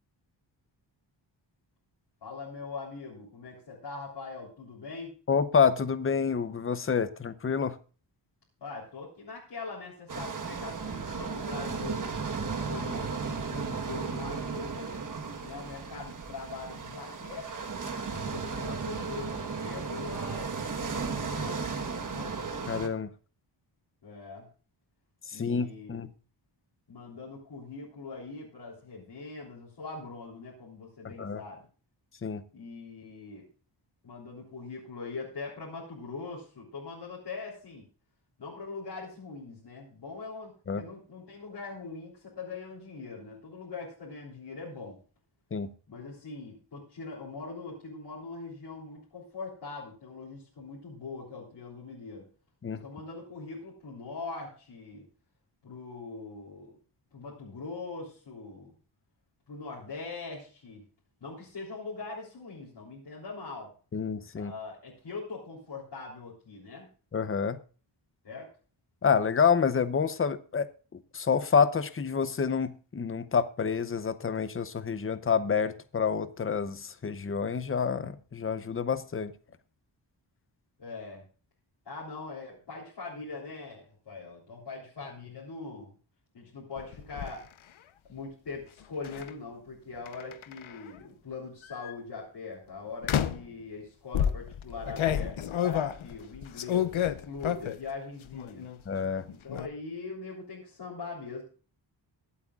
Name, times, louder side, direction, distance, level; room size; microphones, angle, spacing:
voice 1, 2.2-5.1 8.6-12.0 12.5-14.9 15.4-17.5 18.1-21.7 22.1-22.4 24.0-24.5 25.3-26.0 26.9-31.7 32.5-33.4 34.0-37.8 38.4-45.0 45.9-52.3 52.7-55.0 55.6-56.8 57.1-58.7 59.5-60.8 61.2-63.7 64.3-66.9 68.2-68.5 80.8-81.2 81.9-85.9 86.3-87.5 88.1-98.6 99.3-101.4, left 4 dB, 60° left, 3.6 m, -42 dB
voice 2, 5.3-7.8 22.7-23.1 25.3-26.1 31.0-31.4 32.2-32.4 40.7-40.8 45.5-45.7 52.6-52.8 63.9-64.5 67.1-67.6 69.0-70.7 70.9-79.3 98.9-99.3, left 6 dB, 30° left, 0.7 m, -28 dB
sound 1, 10.1-22.9, right 5 dB, 40° right, 1.3 m, -35 dB
sound 2, 86.8-87.3 89.0-89.3 90.1-90.9 91.6-91.9 93.0-93.5 94.1-97.9 98.3-98.8 99.1-99.7, left 9 dB, 90° left, 0.9 m, -30 dB
22.0 x 8.4 x 2.4 m
wide cardioid pair, 175°, 46 cm